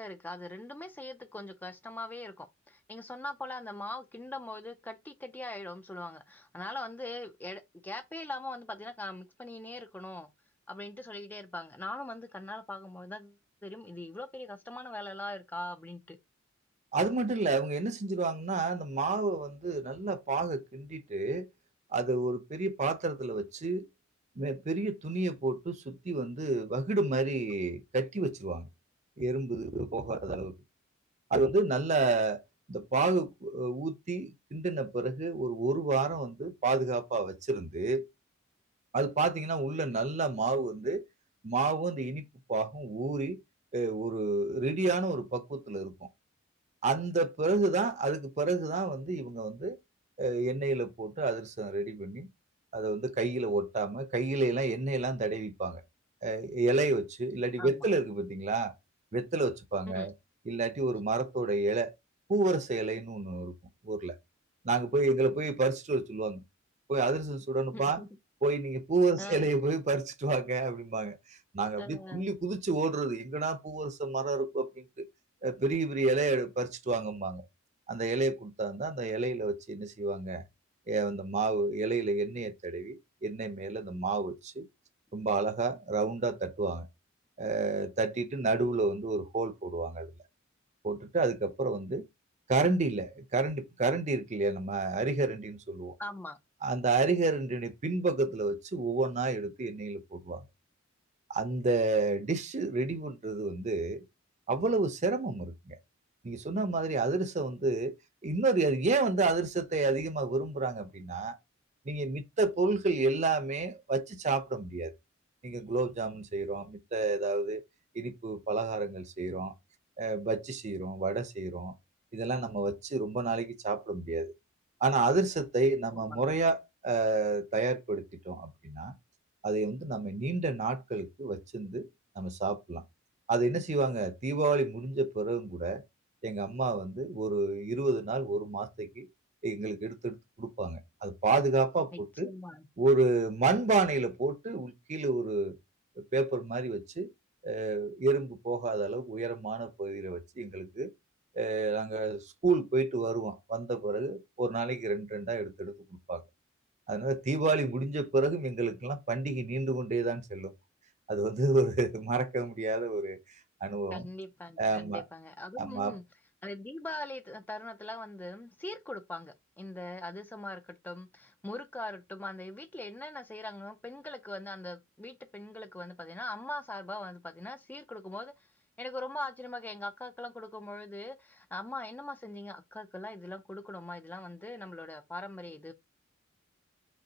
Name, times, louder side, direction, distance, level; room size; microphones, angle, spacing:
voice 1, 0.0-10.3 10.7-13.3 13.6-16.2 57.6-57.9 59.9-60.1 67.7-68.1 69.2-69.5 71.8-72.3 96.0-96.4 125.9-126.2 141.9-142.7 163.9-166.0 166.4-178.5 178.8-185.7, left 1 dB, 10° left, 0.4 m, -41 dB
voice 2, 16.9-21.5 21.9-23.8 24.4-28.7 29.2-30.5 31.3-32.4 32.7-38.1 38.9-41.0 41.4-43.4 43.7-46.1 46.8-49.8 50.2-52.3 52.7-55.8 56.2-58.7 59.1-60.1 60.5-61.9 62.3-63.5 63.8-64.1 64.6-66.4 66.9-68.0 68.4-71.2 71.5-75.1 75.4-77.5 77.9-80.4 80.9-84.7 85.1-86.9 87.4-90.1 90.8-92.0 92.5-95.9 96.6-100.4 101.3-104.0 104.5-105.8 106.2-107.9 108.2-111.4 111.9-114.9 115.4-117.6 117.9-119.5 120.0-121.7 122.1-124.3 124.8-129.0 129.4-131.9 132.2-132.8 133.3-135.8 136.2-139.1 139.4-142.3 142.8-145.6 146.0-147.1 147.4-150.9 151.4-155.8 156.1-156.2 156.9-160.5 161.1-163.2 163.6-164.1 164.6-165.0 165.6-166.0, right 3 dB, 35° right, 0.6 m, -30 dB
5.4 x 3.3 x 2.8 m
head